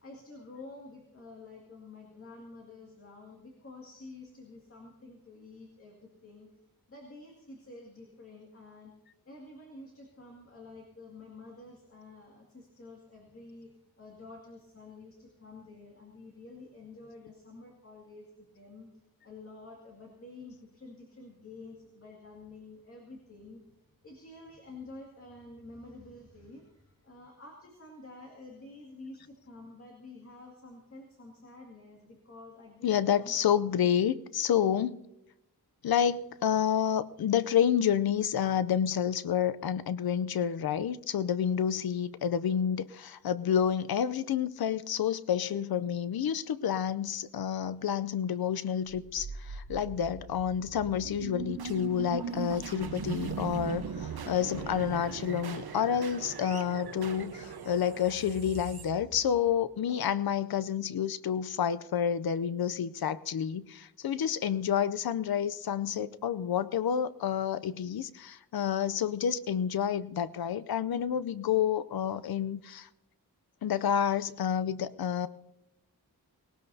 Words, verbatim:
I used to roam with uh, like uh, my grandmother's round because she used to give something to eat, everything. The days hits is different, and everyone used to come uh, like uh, my mother's uh, sisters, every uh, daughter's son used to come there, and we really enjoyed the summer holidays with them a lot uh, by playing different different games, by running everything. It really enjoys and memorable day. Uh, after some da- uh, days we used to come, but we have some felt some sadness because Yeah, again that's so great. So, like uh, the train journeys uh, themselves were an adventure, right? So the window seat, uh, the wind uh, blowing, everything felt so special for me. We used to plan uh, plan some devotional trips like that on the summers, usually to like uh, Tirupati or uh, some Arunachalam, or else uh, to uh, like a Shirdi like that. So me and my cousins used to fight for the window seats actually, so we just enjoy the sunrise, sunset, or whatever uh, it is. Uh, so we just enjoy that, right? And whenever we go uh, in the cars uh, with the, uh,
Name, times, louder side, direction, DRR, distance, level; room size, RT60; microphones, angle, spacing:
voice 1, 0.0-6.5 6.9-8.9 9.2-13.7 14.0-18.9 19.2-23.6 24.0-33.9, left 2 dB, 35° left, -1 dB, 2.2 m, -49 dB
voice 2, 32.8-35.0 35.8-72.9 73.6-75.3, left 8 dB, 70° left, 14 dB, 0.6 m, -29 dB
sound 1, 48.9-59.9, right 6 dB, 75° right, 1.1 m, -39 dB
18.5 x 18.5 x 2.7 m, 0.88 s
wide cardioid pair, 155°, 38 cm